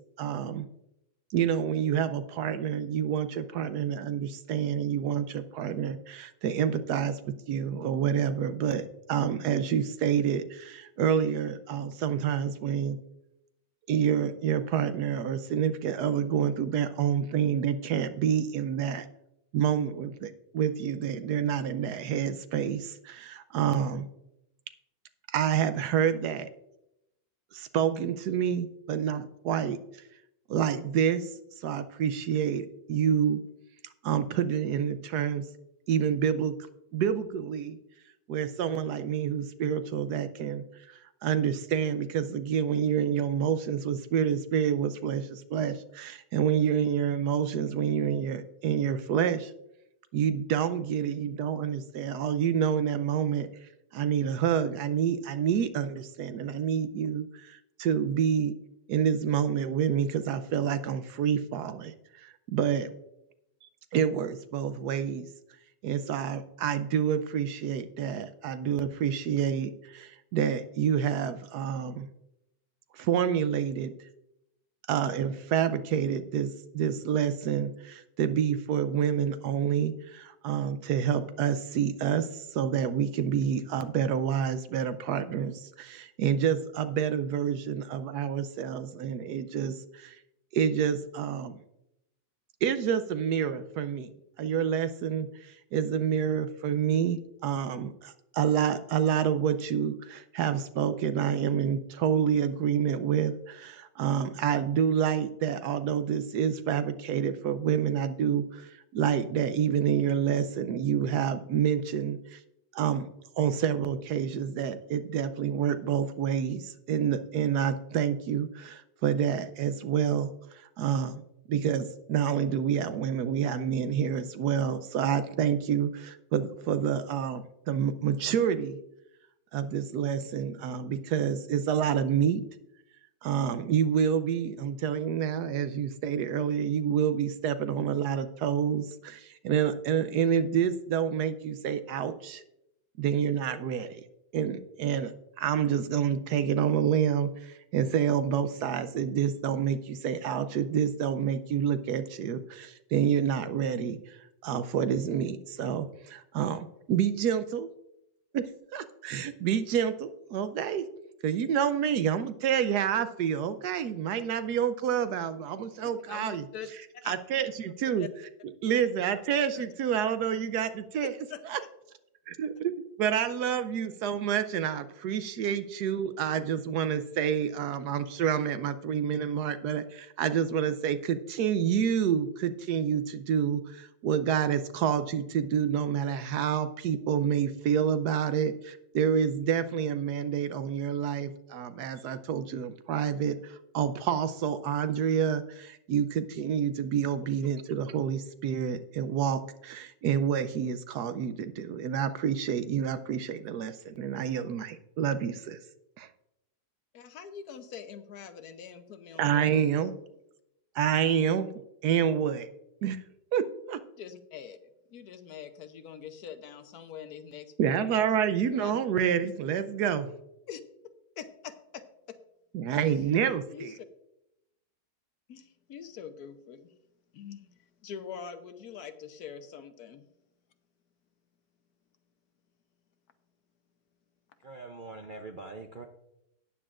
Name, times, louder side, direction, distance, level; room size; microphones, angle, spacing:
voice 1, 0.2-0.7 1.3-8.8 9.1-13.0 13.9-19.1 19.5-24.1 25.3-26.5 27.5-29.8 30.5-31.3 31.6-33.4 34.0-35.4 35.9-36.5 36.9-37.8 38.3-40.6 41.2-49.5 50.1-53.5 53.9-58.5 58.9-61.9 62.2-62.9 63.6-65.3 65.8-72.1 72.9-73.9 74.9-90.2 90.5-91.6 92.6-94.1 94.4-112.4 112.7-113.1 113.4-120.3 120.5-128.8 129.5-132.4 133.2-142.4 143.0-144.0 144.3-145.1 145.4-154.2 154.4-157.7 158.3-158.4 158.7-160.8 161.2-166.4 167.1-168.1 168.6-171.1 171.5-171.6 172.3-172.7 173.0-205.6 206.0-206.1 209.2-209.9 210.7-211.5 211.8-212.5 212.8-213.0 213.3-213.8 217.6-220.1 222.5-223.7, right 8 dB, 85° right, 1.2 m, -28 dB
voice 2, 166.1-166.7 166.9-167.1 168.0-168.1 169.5-169.6 171.3-171.7 175.1-175.2 175.5-175.7 206.9-209.7 214.0-218.0 218.5-218.8 219.2-219.3 220.5-220.6 221.2-222.2 223.0-223.7 225.3-226.7 227.1-227.5 227.8-230.1, left 8 dB, 75° left, 1.3 m, -44 dB
voice 3, 234.4-235.9, right 3 dB, 55° right, 0.5 m, -43 dB
13.5 x 9.6 x 2.5 m
omnidirectional pair, 1.7 m